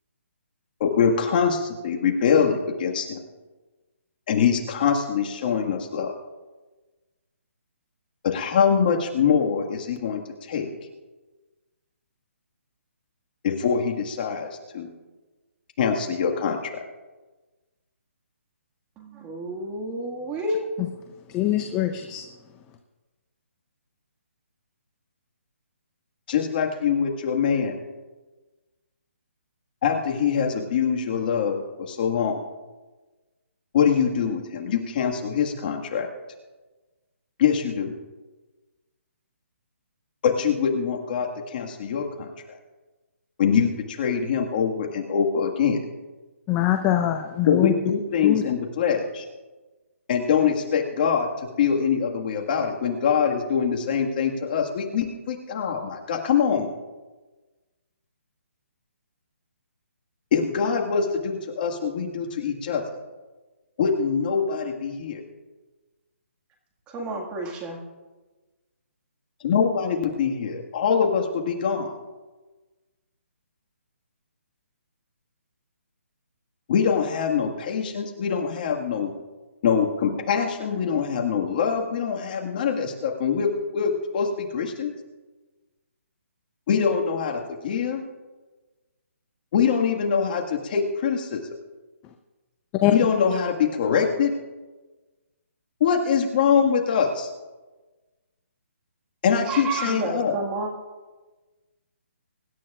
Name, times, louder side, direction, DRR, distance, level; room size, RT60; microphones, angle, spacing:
voice 1, 0.8-3.2 4.3-6.1 8.2-10.2 10.5-10.7 13.4-14.5 14.7-14.9 15.8-16.6 26.3-27.8 29.8-32.4 33.7-36.1 37.4-37.9 40.2-42.3 43.4-45.8 47.5-49.3 50.1-51.3 51.6-56.7 60.3-62.8 63.8-65.2 69.4-71.9 76.7-79.1 79.6-84.9 86.7-88.0 89.5-91.4 92.9-94.3 95.8-97.3 99.2-100.3, left 7 dB, 40° left, 1 dB, 1.8 m, -23 dB
voice 2, 19.0-20.7 66.9-67.8 99.4-100.7, right 2 dB, 15° right, 1 dB, 1.8 m, -30 dB
voice 3, 21.3-22.2 46.5-47.7 48.2-48.4 92.8-92.9, left 13 dB, 20° left, 6 dB, 0.6 m, -23 dB
24.5 x 12.0 x 2.5 m, 1.2 s
hypercardioid pair, 155°, 7 cm